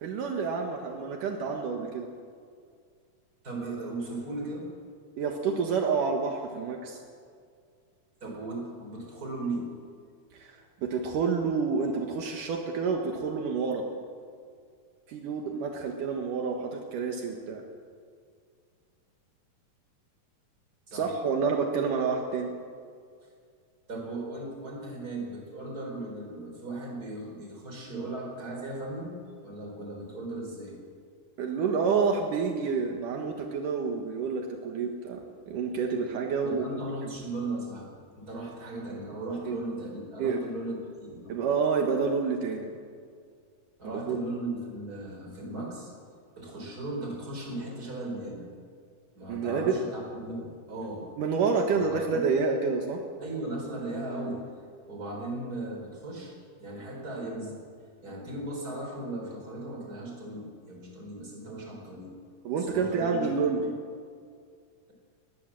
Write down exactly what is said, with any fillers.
اللول يا عم، ما انا كنت عنده قبل كده. طب اوصفه لي كده. يافطته زرقاء وعلى البحر في الماكس. طب وانت بتدخل له منين؟ بتدخل له، انت بتخش الشط كده وبتدخل له من ورا، في دود مدخل كده من ورا وحاطط كراسي وبتاع. صح طب ولا انا بتكلم على واحد تاني؟ طب و- وانت وانت هناك بتوردر من ال... في واحد بي- بيخش يقول لك عايز ايه يا فندم، ولا ولا بتوردر ازاي؟ اللول اه بيجي معاه نوتة كده وبيقول لك تاكل ايه بتاع، يقوم كاتب الحاجة طب انا ما رحتش ويجيب. اللول يا صاحبي، انت رحت حاجه تانية، او رحت ايه؟ لول تاني، انا رحت ايه؟ اللول التاني بقى. يبقى اه يبقى ده لول تاني. يبقى رحت اللول ده. اللي في ال- في الماكس. بتخش له، انت بتخش من حته شبه النقابه، ما تعرفش النقابة. تعمل. اه. من ورا كده داخلة وبعدين ضيقة كده صح؟ ايوه داخله ضيقه قوي. وبعدين آه، بتخش يعني حته هي مز... يعني تيجي تبص عليها في ال- في الخريطه ما تلاقيهاش طريق، هي مش طريق بس انت ماشي على الطريق. طب وانت بس هو كنت ايه عند حقيقي. اللول؟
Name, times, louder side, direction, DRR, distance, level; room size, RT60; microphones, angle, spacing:
voice 1, 0.0-2.1 5.2-7.0 10.3-13.9 15.1-17.6 20.9-22.5 31.4-36.6 37.0-37.1 39.4-39.6 40.2-40.4 41.3-42.7 43.8-44.2 49.3-49.8 51.2-53.0 62.4-63.6, right 5 dB, 70° right, 3 dB, 2.9 m, -28 dB
voice 2, 3.4-4.7 8.2-9.7 20.9-21.1 23.9-29.2 29.4-30.8 36.4-37.9 38.2-41.3 43.8-45.9 46.4-48.5 49.1-51.1 51.7-52.3 53.2-54.4 54.8-57.6 58.0-62.1 62.6-63.3 63.6-63.7, right 2 dB, 25° right, 0 dB, 4.8 m, -37 dB
20.5 x 19.0 x 7.6 m, 2.1 s
omnidirectional pair, 3.9 m